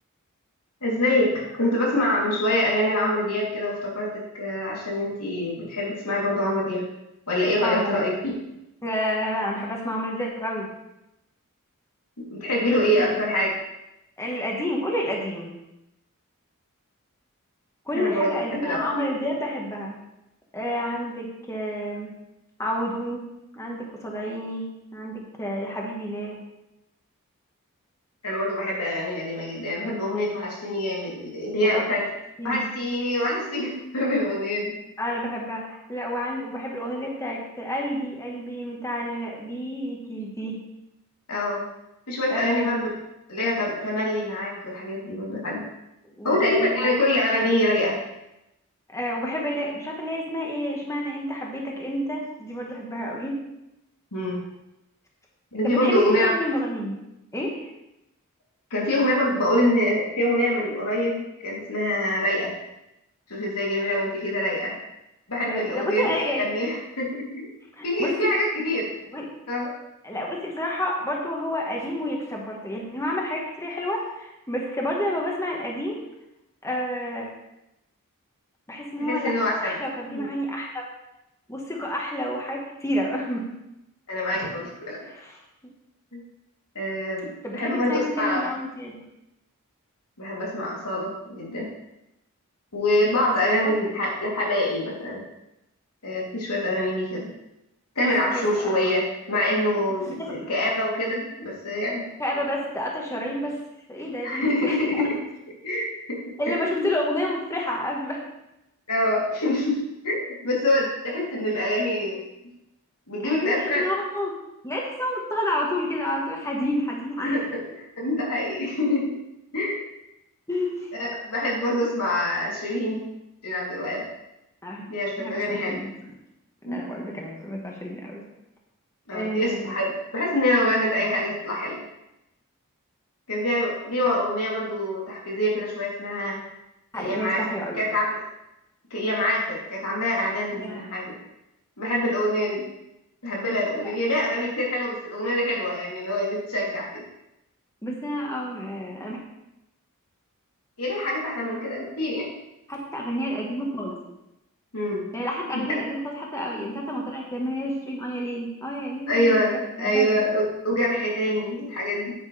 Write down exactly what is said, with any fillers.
ازيك؟ كنت بسمع من شوية أغاني لعمرو دياب كده وافتكرتك، آه، عشان انتي بتحبي تسمعي برضو عمرو دياب. ولا ايه، اه، غيرت رأيك فيه؟ آه، لا لا، انا بحب اسمع عمرو دياب قوي. بتحبي له ايه أكتر حاجة؟ القديم، كل القديم، كل أنا حاجه برضو بحب قديمه القديم. لعمرو دياب بحبها. آه عندك آه عودوني، عندك قصاد عيني، عندك آه يا حبيبي ليه. أنا برضو بحب الأغاني القديمة جدا، يعني بحب أغنية وحشتني جامد، اللي هي بتاعت وحشتيني، وحشتيني وحشتيني. بحب الأغنية دي. انا بحبها. لا، وعند وبحب الاغنيه اللي بتاعت قلبي قلبي متعلق بيكي دي. اه، في شوية أغاني آه برضو اللي هي تم- تملي معاك والحاجات دي برضو حلوة. هو تقريبا يعني كل الأغاني رايقة. آه وبحب اللي مش عارفه اللي هي اسمها ايه، اشمعنى انت حبيتك انت، دي برضه بحبها قوي. مم. طب دي برضو بتحبي مين أغنية. تاني من المغنيين؟ ايه؟ كان في أغنية برضو بقول إن في أغنية من قريب كانت اسمها رايقة. شوفي ازاي جميلة وانت كده رايقة. بحب لا بصي، الأغنية دي يعني يعني. في في بصي حاجات كتير. اه. لا بصي بصراحة برضو هو قديم ويكسب برضو، يعني هو عمل حاجات كتير حلوة. بس برضو لما بسمع القديم أه بحس ان هو تحس لا، انه كان احسن. احلى وكان فيه مم. معاني احلى، موسيقى احلى وحاجات كتيرة. انا معاكي برضه في الكلام ده. أه طب بحب بتحبي برضه تسمعي مين تاني من اسمع. عمرو دياب؟ بحب اسمع أصالة جدا. وبعض أصالة. أغاني لح- لحماقي مثلا. أه في شوية أغاني ليه كده. تامر بس عاشور بس شوية مع إنه بس ده كآبة وكده بس يعني. كآبة، بس ده قطع شرايين بس. ايه ده يا بنتي؟ الا ما شفت له اغنية مفرحة قبل. اه. بس هو تحس إن الأغاني بتجيب تحس ان اكتئاب. هو لا، تحس ان هو مشتغل على طول كده، على طول حزين حزين حزين. ده حقيقي. بحب برضه اسمع شيرين. شيرين عبد الوهاب. انا ليها شوية بحب أغاني اسمع حلوة. شيرين. انا برضه كمان بحب اسمع شيرين قوي. اه تحس أه بحب بحس إن هي لو غنت أي حاجة تطلع حلوة. كان فيها ليها أغنية برضه تحفيزية كده شوية اسمها يا اغنيه دي معافر، حلوه قوي. كانت عاملة. يا معافر كانت عاملاها إعلان يا حاجة. بحب الأغنية دي. بحب لها الأغنية، هي ليها أغاني كتير حلوة بس الأغنية دي حلوة يعني اللي هو بتشجع كده. بس انا آه، انا هي ليها حاجات أحلى من كده بكتير يعني. حتى اغانيها القديمه خالص. امم. لا لا، حتى اغانيها القديمه خالص، حتى يعني ساعه ما طلعت لما هي شيرين اه يا ليل اه يا ليل، أيوة. مش عارفه بحبها أيوة. جدا. وجرح تاني الحاجات دي.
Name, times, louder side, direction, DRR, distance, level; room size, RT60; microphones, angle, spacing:
voice 1, 0.8-6.8 7.3-8.1 12.3-13.5 17.9-18.4 18.6-18.8 28.2-32.0 32.4-34.7 41.3-41.6 42.1-42.9 43.3-45.6 46.2-48.0 54.1-54.4 55.5-56.3 58.7-62.5 63.3-64.7 65.3-67.5 67.8-68.8 69.5-69.7 79.0-79.7 80.1-80.3 84.1-85.0 86.1-86.2 86.7-88.5 90.2-91.7 92.7-95.2 96.0-97.3 97.9-99.0 99.3-102.0 104.2-105.1 105.6-106.2 106.5-106.9 108.9-109.8 110.0-112.2 113.1-113.8 117.2-117.3 118.0-119.1 119.5-119.8 121.2-123.0 123.4-124.0 124.9-125.8 126.6-126.8 129.1-131.8 133.3-136.4 136.9-137.4 137.8-138.2 138.9-141.1 141.8-142.6 143.2-147.0 150.8-152.3 154.7-155.0 155.5-155.6 159.1-159.5 159.8-162.1, left 1 dB, 90° left, -4 dB, 3.3 m, -25 dB
voice 2, 7.6-8.0 8.8-10.7 13.0-13.1 14.2-15.5 17.8-19.9 20.5-22.1 22.6-23.2 23.5-24.7 24.9-26.4 31.6-32.0 32.4-32.7 35.0-40.6 42.3-42.8 46.0-47.0 48.9-53.4 55.6-57.0 57.3-57.7 65.4-66.5 67.8-68.3 69.1-69.3 70.0-76.0 76.6-77.3 78.7-79.3 79.6-80.8 81.5-83.5 85.0-85.7 87.4-89.0 93.4-93.8 98.3-98.9 100.0-100.4 102.2-103.6 103.9-105.0 106.4-108.2 113.2-114.3 114.6-117.4 120.5-120.9 124.6-124.9 125.2-125.9 126.6-128.2 129.1-129.8 136.9-137.8 140.6-140.8 143.7-143.9 147.8-149.2 152.7-154.0 155.1-160.2, equal, 15° left, -1 dB, 1.6 m, -30 dB
9.4 x 9.3 x 3.5 m, 0.89 s
head